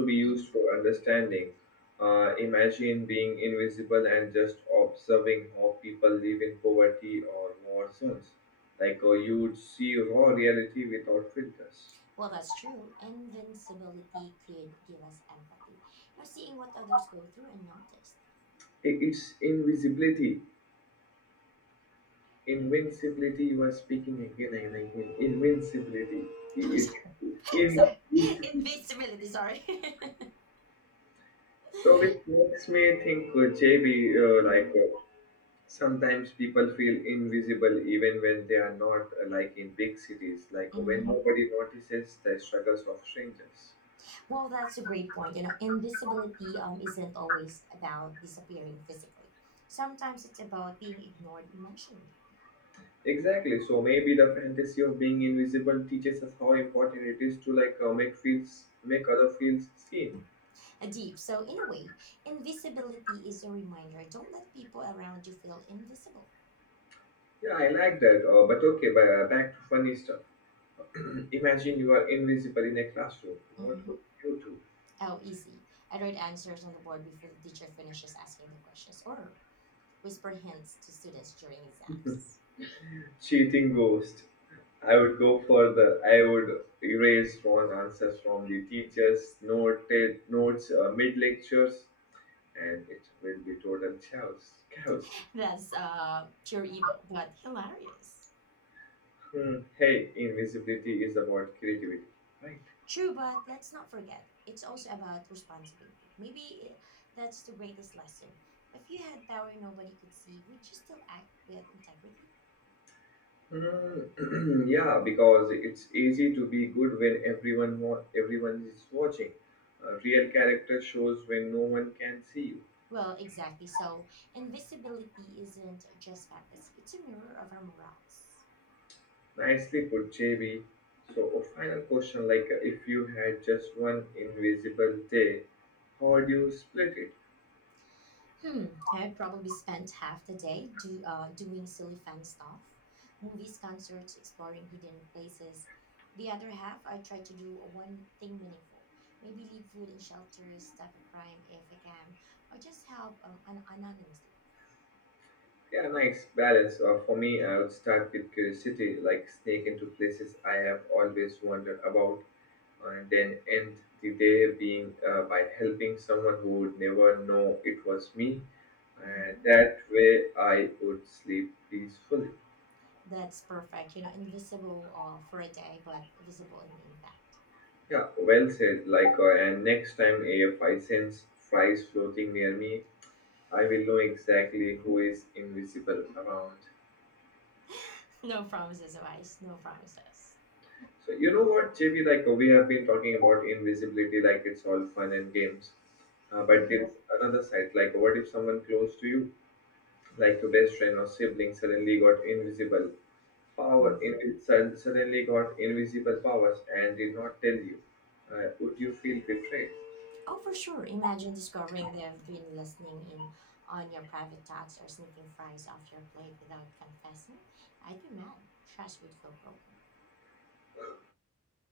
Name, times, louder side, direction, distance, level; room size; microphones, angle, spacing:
voice 1, 0.0-1.5 2.0-8.2 8.8-11.5 16.9-17.0 18.8-20.4 22.5-27.8 28.1-28.6 31.8-35.0 35.8-43.3 53.0-58.5 58.8-59.6 59.9-60.2 67.4-70.2 70.9-73.8 74.2-74.6 81.9-82.2 82.6-84.1 84.8-91.8 92.5-93.0 93.2-94.3 94.7-95.1 96.8-96.9 99.3-102.0 102.4-102.5 113.5-119.3 119.8-122.6 129.4-130.6 131.2-135.4 136.0-137.1 155.7-162.2 162.8-163.7 164.0-168.4 169.0-171.0 171.3-172.3 177.9-181.1 181.5-182.8 183.5-186.5 191.1-195.6 196.3-199.3 200.2-202.9 203.6-207.8 208.3-210.3 220.7-221.0, left 3 dB, 45° left, 1.1 m, -27 dB
voice 2, 12.2-17.8 26.6-26.9 27.4-27.9 28.2-30.1 31.7-32.1 34.4-34.8 40.7-41.3 44.0-47.5 47.8-49.3 49.7-52.1 60.6-66.2 73.6-74.0 75.0-75.6 75.9-79.3 80.0-81.9 95.0-97.9 102.9-104.2 104.6-105.9 106.2-108.1 108.7-109.9 110.3-111.2 111.5-112.1 122.9-126.4 126.9-127.9 138.4-142.6 143.2-144.0 144.4-145.6 146.1-148.8 149.2-150.9 151.1-152.1 152.5-154.1 169.0-169.5 173.1-177.1 187.7-189.9 196.4-196.8 203.8-204.1 210.3-213.3 213.7-218.4 218.8-219.5, right 3 dB, 75° right, 0.9 m, -41 dB
3.1 x 2.2 x 2.9 m
head